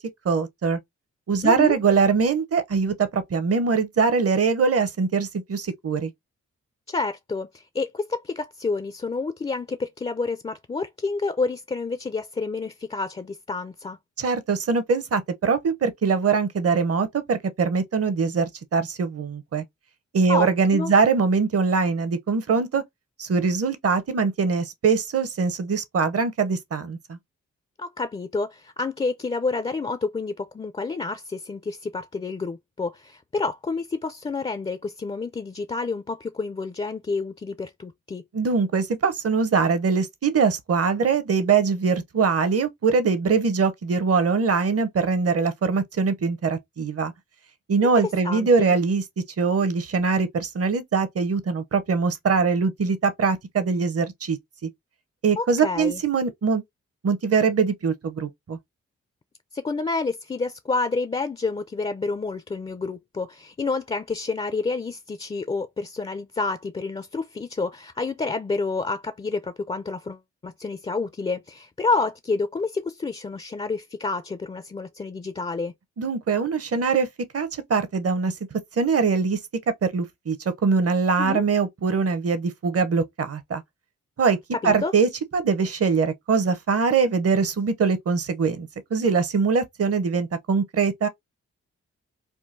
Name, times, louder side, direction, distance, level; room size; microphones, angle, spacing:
voice 1, 0.2-0.8 1.3-6.1 14.2-19.6 20.1-22.8 23.2-27.2 38.3-47.1 47.7-49.0 49.4-54.7 55.2-56.6 57.0-58.6 76.0-77.1 77.3-79.4 79.8-80.4 80.6-83.6 84.2-84.4 84.6-91.1, right 5 dB, 50° right, 0.7 m, -22 dB
voice 2, 1.4-1.8 6.9-14.0 20.3-20.9 27.8-38.2 48.0-48.8 55.4-56.0 59.5-75.7 81.2-81.4 84.5-84.9, left 3 dB, 20° left, 0.4 m, -29 dB
3.7 x 2.3 x 2.6 m
supercardioid pair, 45°, 30 cm